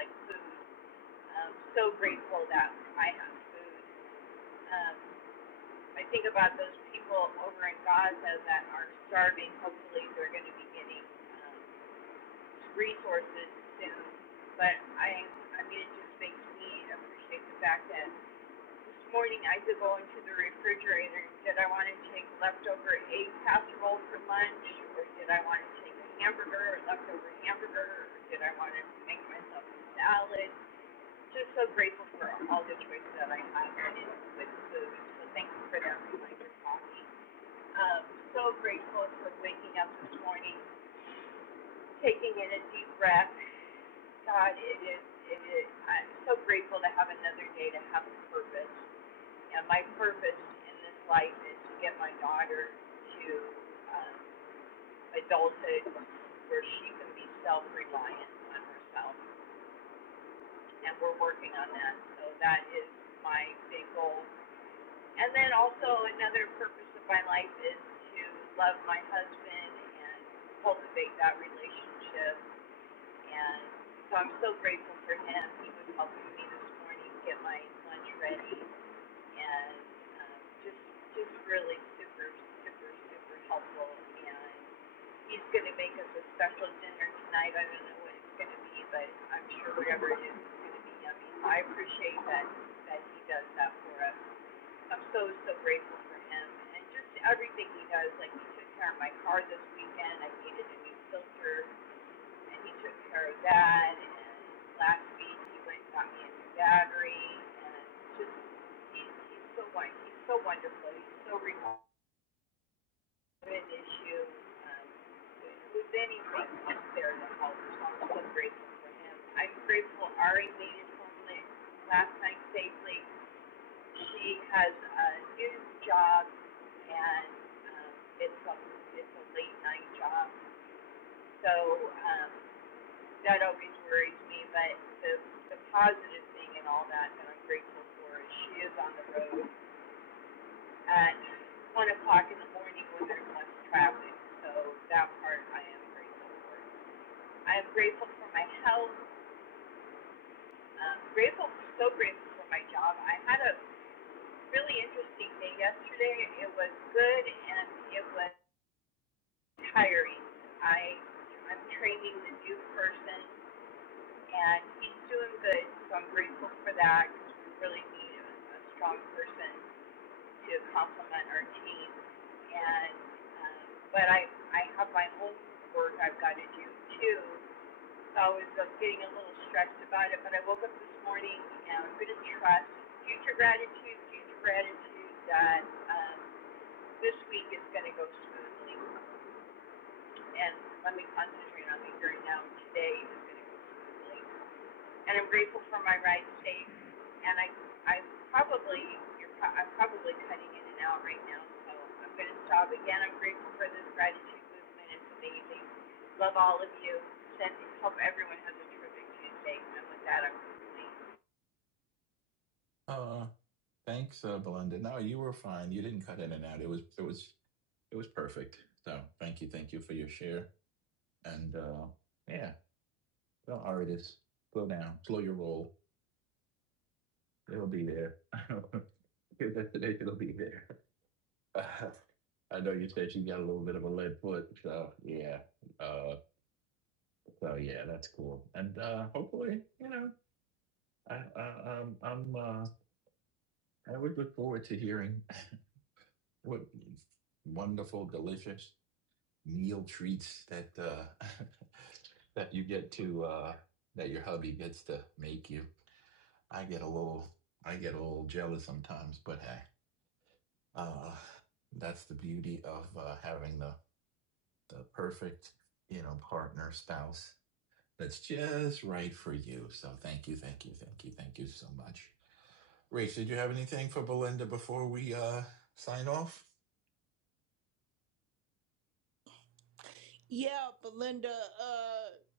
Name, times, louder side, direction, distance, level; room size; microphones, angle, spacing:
voice 1, 0.0-111.8 113.4-158.3 159.6-211.2, left 10 dB, 30° left, 0.4 m, -35 dB
voice 2, 212.9-213.3 213.9-217.3 217.9-220.5 221.2-221.9 222.3-222.6 223.5-224.2 224.5-225.7 227.5-228.8 229.4-230.7 231.5-232.0 232.5-235.4 235.8-236.2 237.4-240.1 241.1-242.7 243.8-245.6 246.0-246.1 246.4-247.0 247.4-248.7 249.4-251.5 251.7-253.6 253.9-257.3 257.6-259.7 260.7-261.4 261.7-263.8 264.7-265.5 265.9-267.3 268.0-276.4, right 8 dB, 85° right, 1.2 m, -40 dB
voice 3, 279.8-282.2, right 10 dB, 40° right, 0.7 m, -39 dB
6.2 x 4.6 x 4.1 m
supercardioid pair, 95°, 36 cm